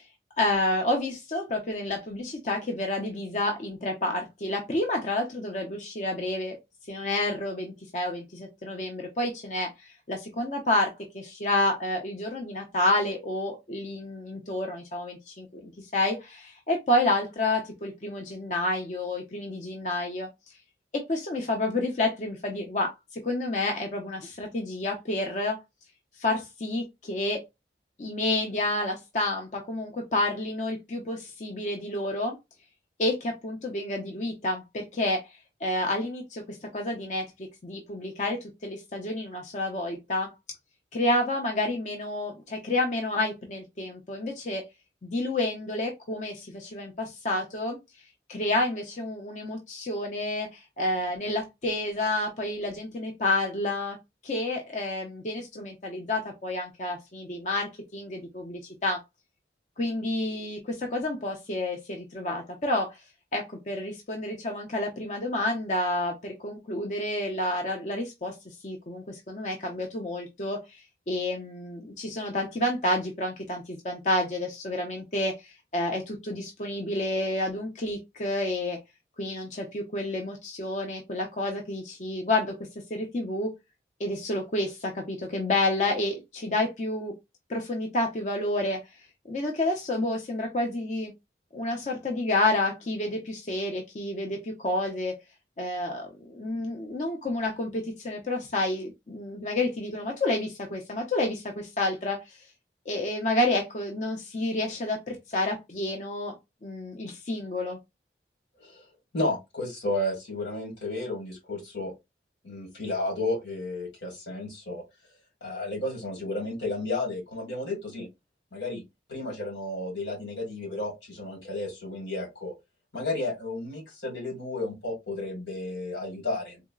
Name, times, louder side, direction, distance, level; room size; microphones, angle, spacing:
voice 1, 0.4-6.6 6.9-20.3 21.1-25.6 26.2-27.4 28.0-32.4 33.0-35.2 35.6-36.4 36.7-40.3 40.9-44.6 45.0-47.8 48.3-54.0 54.2-59.0 59.8-63.0 63.3-70.6 71.1-78.8 79.2-82.5 82.9-83.5 84.0-87.1 87.5-88.8 89.3-91.1 91.5-95.1 95.6-102.4 102.9-106.3 106.6-107.8, left 2 dB, 45° left, 0.5 m, -29 dB
voice 2, 109.1-111.9 112.4-114.8 115.4-118.1 118.5-118.8 119.1-122.5 122.9-126.6, left 2 dB, 85° left, 1.5 m, -32 dB
3.7 x 2.0 x 2.3 m
head